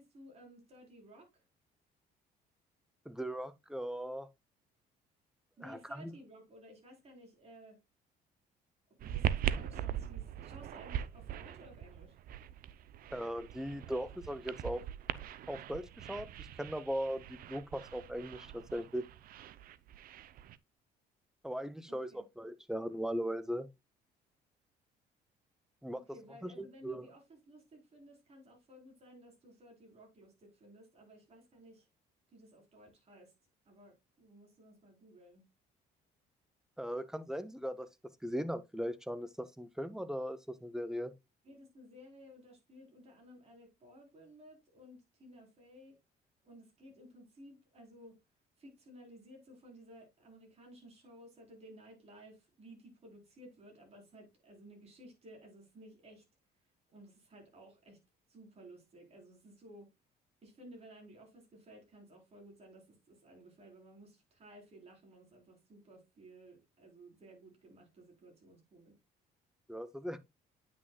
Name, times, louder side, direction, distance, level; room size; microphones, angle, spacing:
voice 1, 0.0-1.4 5.6-7.8 9.0-12.2 21.9-22.2 25.9-31.9 32.3-33.3 33.7-35.4 41.4-46.0 46.4-48.2 48.6-56.2 56.9-58.0 58.3-59.9 60.4-69.0, equal, 40° right, 4.0 m, -56 dB
voice 2, 3.1-4.3 5.6-6.1 13.1-14.8 15.5-19.0 21.4-23.7 25.8-26.0 26.4-27.1 36.8-37.9 38.2-41.1 69.7-70.2, equal, 5° right, 0.7 m, -39 dB
sound 1, 9.0-20.6, right 10 dB, 60° right, 0.5 m, -41 dB
9.3 x 6.3 x 2.3 m
cardioid pair, 110°, 17 cm